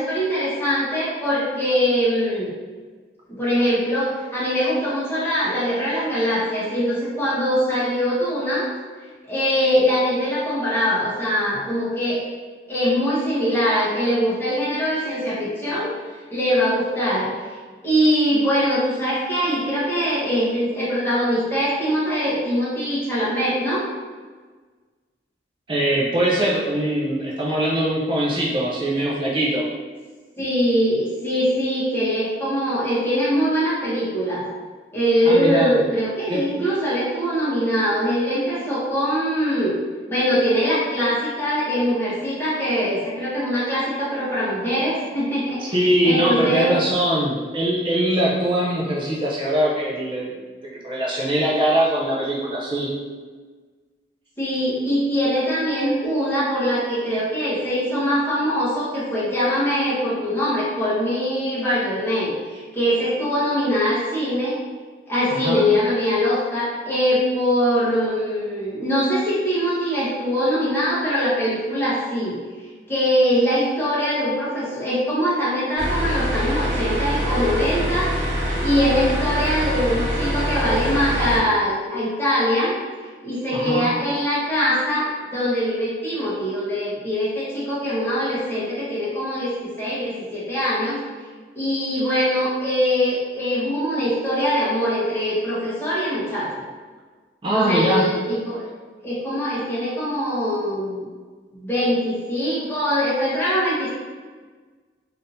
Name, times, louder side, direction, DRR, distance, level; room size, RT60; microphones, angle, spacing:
voice 1, 0.0-2.5 3.4-8.7 9.3-12.2 12.7-15.9 16.3-17.3 17.8-23.8 30.4-34.4 34.9-39.7 40.1-46.8 54.4-64.6 65.1-72.4 72.9-78.1 78.6-82.7 83.2-91.0 91.6-96.6 97.5-98.6 99.0-101.1 101.5-103.9, equal, 15° left, -9 dB, 1.0 m, -22 dB
voice 2, 25.7-29.7 35.2-35.7 36.3-36.4 45.6-50.4 50.8-52.9 65.3-65.7 83.5-83.9 97.4-98.0, right 1 dB, 30° right, -5 dB, 0.5 m, -22 dB
sound 1, 75.8-81.4, equal, 90° right, 1.1 m, -24 dB
3.5 x 2.7 x 2.5 m, 1.4 s
head